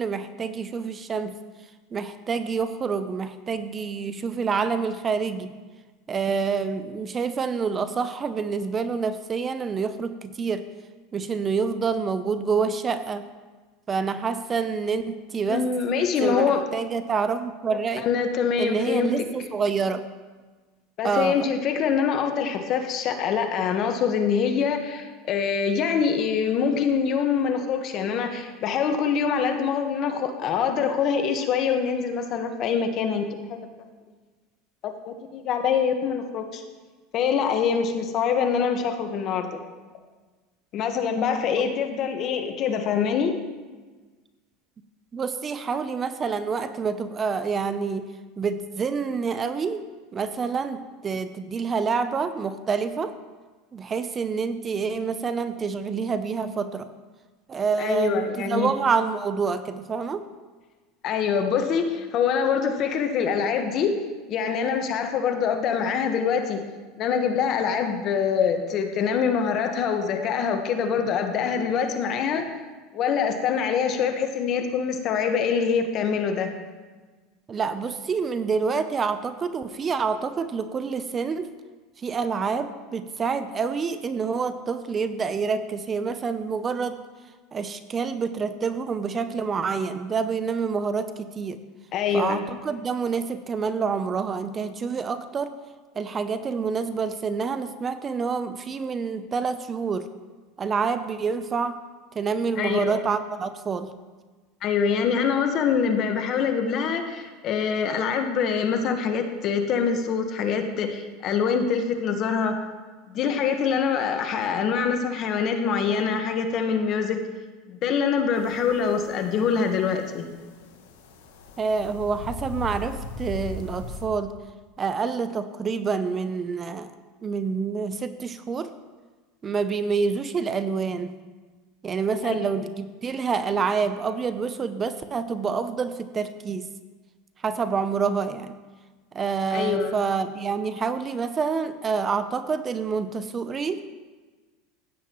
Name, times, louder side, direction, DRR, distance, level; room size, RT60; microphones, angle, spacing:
voice 1, 0.0-1.4 1.9-5.5 6.1-10.7 11.1-13.3 13.9-15.7 16.2-18.1 18.6-20.0 21.0-21.5 45.1-48.1 48.4-49.8 50.1-53.2 53.7-56.9 57.5-60.2 77.5-81.5 82.0-87.0 87.5-91.6 92.1-95.5 95.9-100.1 100.6-101.8 102.1-103.9 121.6-124.4 124.8-126.9 127.2-128.7 129.4-131.1 131.8-136.7 137.4-138.5 139.1-143.9, right 5 dB, 25° right, 11 dB, 0.6 m, -27 dB
voice 2, 15.5-16.6 18.0-19.1 21.0-33.2 34.8-36.6 37.1-39.6 40.7-43.4 57.8-58.7 61.0-64.0 64.3-66.6 67.0-72.5 72.9-76.5 91.9-92.5 102.6-103.0 104.6-112.6 113.1-117.2 117.7-120.3 132.2-132.4 139.5-139.9, left 6 dB, 45° left, 6 dB, 1.2 m, -24 dB
sound 1, 118.3-124.1, left 3 dB, 90° left, 1.3 m, -39 dB
15.5 x 9.1 x 3.0 m, 1.3 s
supercardioid pair, 115°, 0 cm